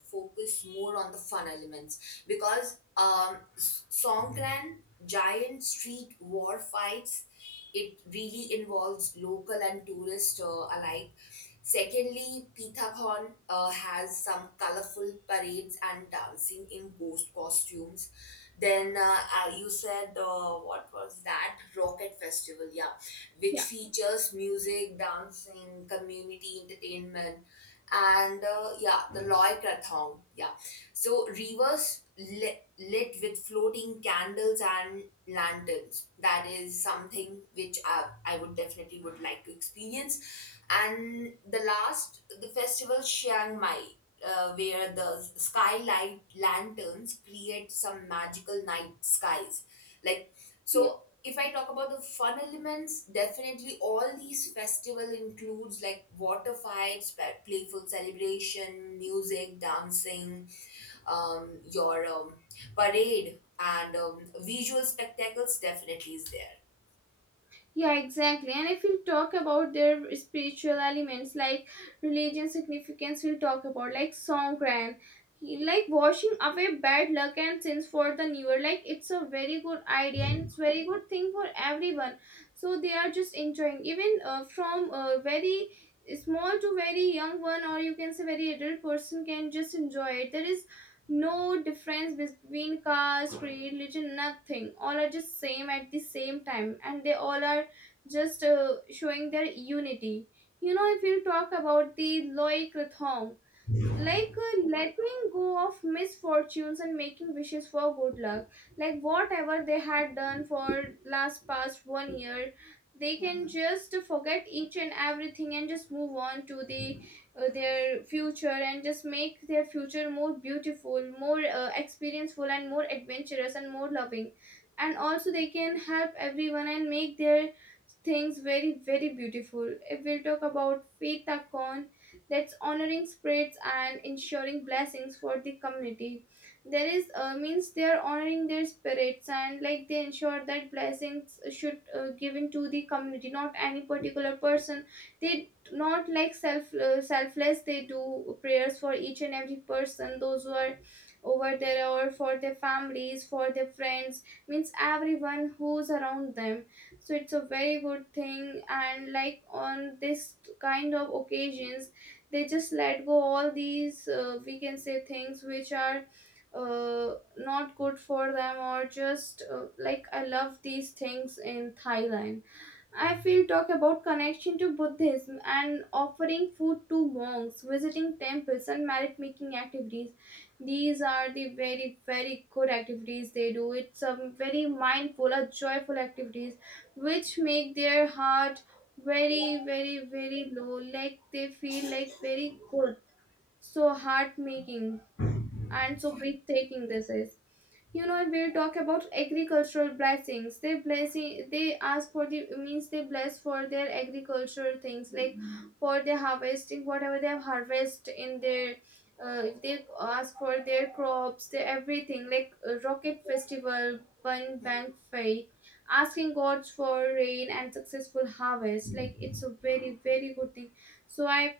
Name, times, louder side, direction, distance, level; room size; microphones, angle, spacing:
voice 1, 0.1-43.9 44.2-50.3 50.7-66.5 80.2-80.5 103.7-104.2 113.2-113.5 116.8-117.1 189.3-189.5 191.7-192.0 195.2-195.8 214.6-214.7 218.9-219.4, left 2 dB, 50° left, 0.6 m, -32 dB
voice 2, 67.5-100.2 100.6-103.3 103.9-127.7 128.0-166.3 166.5-192.9 193.6-195.0 195.7-197.3 197.9-221.5, right 2 dB, 10° right, 0.4 m, -31 dB
2.7 x 2.4 x 3.4 m
head